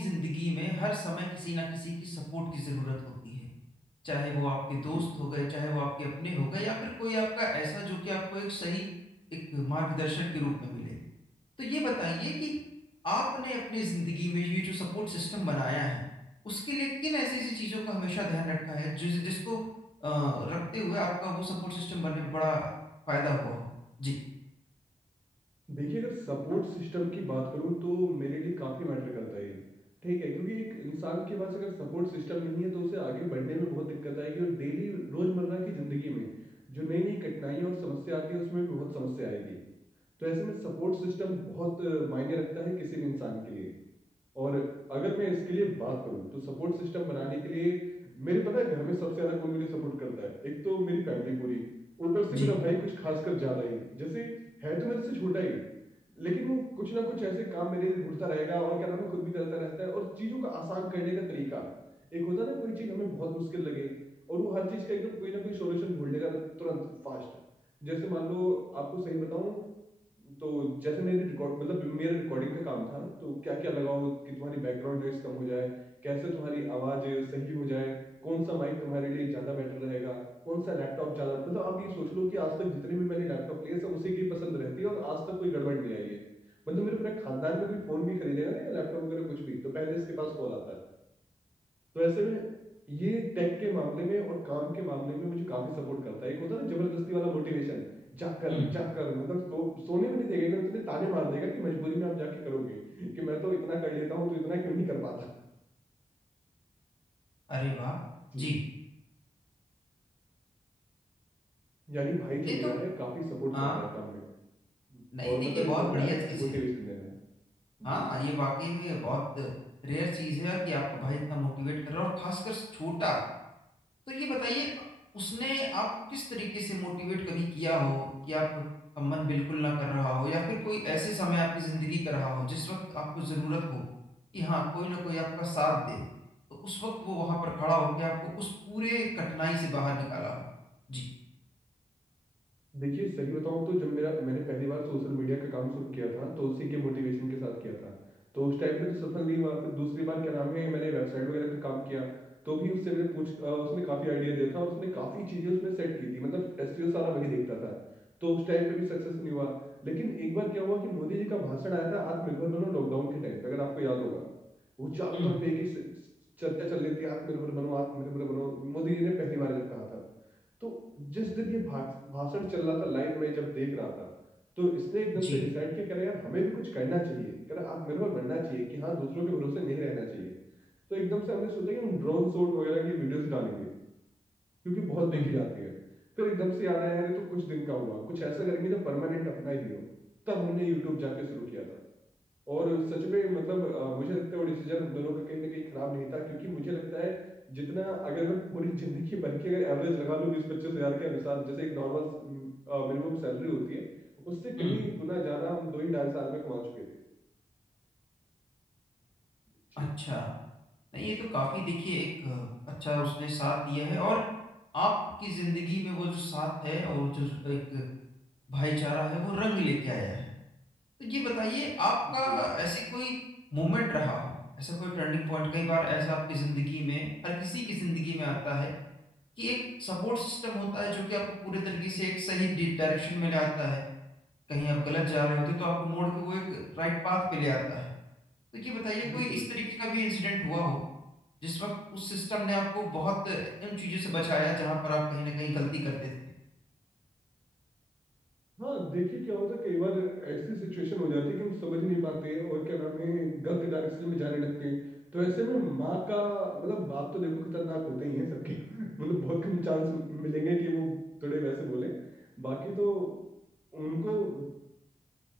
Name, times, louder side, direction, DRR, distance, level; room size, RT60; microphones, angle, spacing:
voice 1, 0.0-3.0 3.2-3.5 4.0-8.8 9.5-10.9 11.6-12.6 13.0-16.0 16.4-19.7 20.0-22.7 23.1-23.7 24.0-24.1 52.3-52.5 98.5-98.7 107.5-108.0 108.3-108.6 112.5-112.7 113.5-113.8 115.1-116.6 117.8-119.5 119.8-123.2 124.1-124.7 125.1-128.6 129.0-133.8 134.3-136.0 136.6-140.4 140.9-141.0 165.1-165.4 175.2-175.4 185.1-185.3 204.6-204.8 209.8-210.3 210.9-212.5 212.8-214.2 214.7-217.8 218.5-220.3 221.0-223.1 223.5-228.7 229.4-233.8 234.5-237.9 238.5-240.8 241.4-246.1, left 1 dB, 40° left, -4 dB, 0.6 m, -32 dB
voice 2, 25.7-29.6 30.0-36.3 36.7-39.6 40.2-43.7 44.3-47.8 48.1-51.6 52.0-54.3 54.6-55.6 56.2-61.6 62.1-63.9 64.3-67.2 67.8-69.6 70.2-75.7 76.0-77.9 78.2-86.2 86.7-90.8 91.9-92.4 92.9-97.8 98.1-105.2 108.3-108.5 111.9-114.2 114.9-117.1 117.8-118.0 142.7-147.9 148.3-152.1 152.4-157.7 158.2-159.5 159.8-164.3 164.8-165.8 166.4-170.0 170.6-174.1 174.6-180.3 180.9-183.7 184.6-185.7 186.2-189.8 190.3-191.7 192.5-197.1 197.5-203.8 204.3-206.8 209.8-209.9 222.3-222.4 239.0-239.5 248.6-254.7 255.1-261.9 262.4-263.1 263.7-264.4, equal, 15° right, -4 dB, 0.8 m, -32 dB
2.2 x 2.1 x 2.6 m, 0.87 s
cardioid pair, 40°, 13 cm